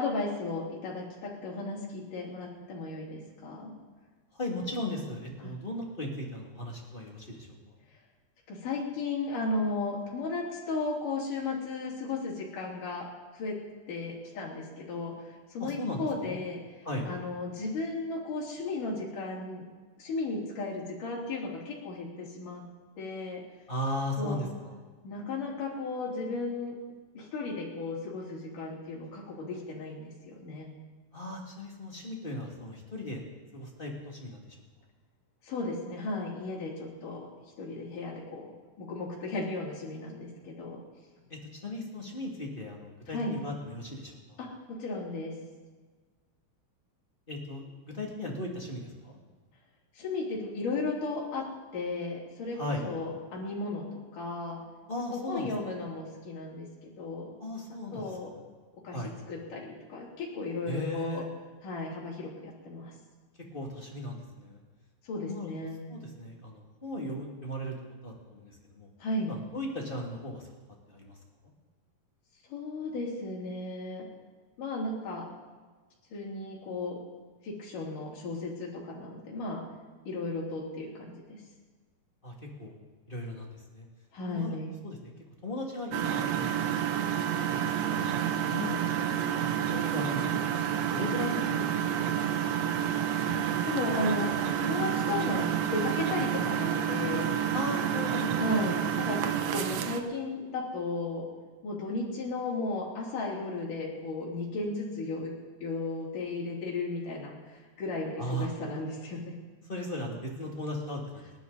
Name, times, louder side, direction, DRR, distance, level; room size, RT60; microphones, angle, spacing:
voice 1, 0.0-3.7 5.4-5.6 8.5-13.1 13.3-13.6 13.9-16.6 17.0-19.6 20.0-22.6 23.0-23.4 24.2-24.5 25.0-26.8 27.1-30.7 35.4-37.3 37.6-38.5 38.8-40.8 43.1-43.4 44.4-45.4 49.9-51.5 51.7-54.6 55.1-57.3 57.9-58.3 58.7-59.0 59.3-61.2 61.6-63.0 65.0-65.8 69.0-69.3 72.5-74.1 74.6-75.3 76.1-77.0 77.4-79.6 80.1-81.4 84.1-84.8 88.5-88.8 93.3-97.4 98.4-101.3 101.6-105.3 105.6-109.4, left 3 dB, 65° left, -4 dB, 4.8 m, -35 dB
voice 2, 4.3-7.5 15.6-16.4 16.8-17.1 23.7-24.8 31.1-33.3 33.5-34.6 41.3-44.4 47.3-49.2 52.5-52.9 54.9-55.5 57.4-58.4 58.9-59.1 60.7-61.3 63.5-64.6 65.2-65.5 65.9-67.7 68.0-68.9 69.3-70.5 70.9-71.2 71.4-71.5 82.2-82.8 83.1-83.8 84.3-84.6 84.8-85.1 85.4-86.7 87.0-88.1 89.4-90.4 90.8-91.7 92.1-92.4 97.5-98.5 99.7-99.9 108.2-108.5 109.7-111.3, left 1 dB, 15° left, -1 dB, 2.2 m, -37 dB
Engine, 85.9-100.0, right 9 dB, 70° right, 1.8 m, -29 dB
30.0 x 11.5 x 4.1 m, 1.4 s
omnidirectional pair, 4.0 m